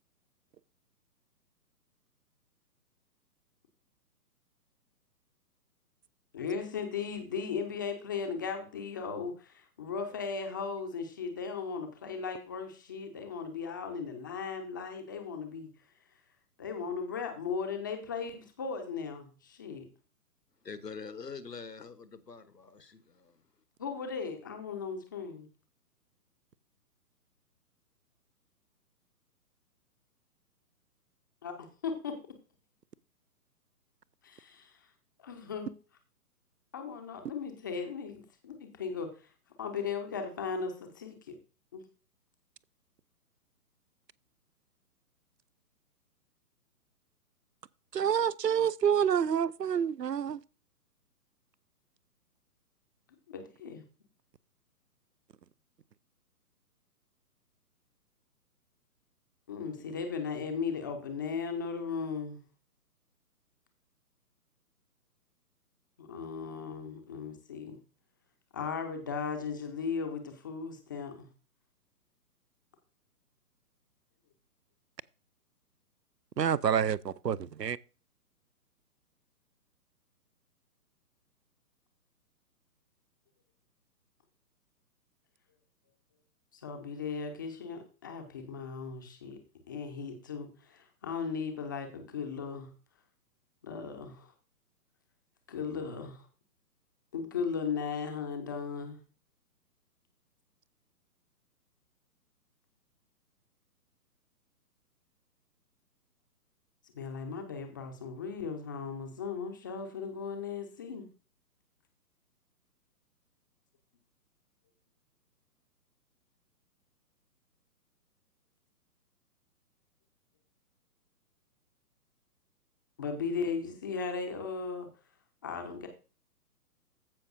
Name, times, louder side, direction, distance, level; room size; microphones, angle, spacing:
voice 1, 6.3-15.7 16.6-19.9 23.8-25.5 31.4-32.2 34.2-34.8 35.2-35.7 36.7-39.3 39.6-41.4 41.7-41.8 53.3-53.8 59.5-62.4 66.0-67.8 68.5-71.3 86.6-89.4 89.7-92.7 93.6-94.3 95.5-96.3 97.1-99.0 107.0-111.1 123.0-124.9 125.4-125.9, left 5 dB, 15° left, 0.5 m, -37 dB
voice 2, 20.6-23.3, left 5 dB, 85° left, 1.2 m, -45 dB
voice 3, 47.9-50.4 76.4-77.8, right 8 dB, 90° right, 0.6 m, -28 dB
15.0 x 5.8 x 2.6 m
figure-of-eight pair, 130°, 47 cm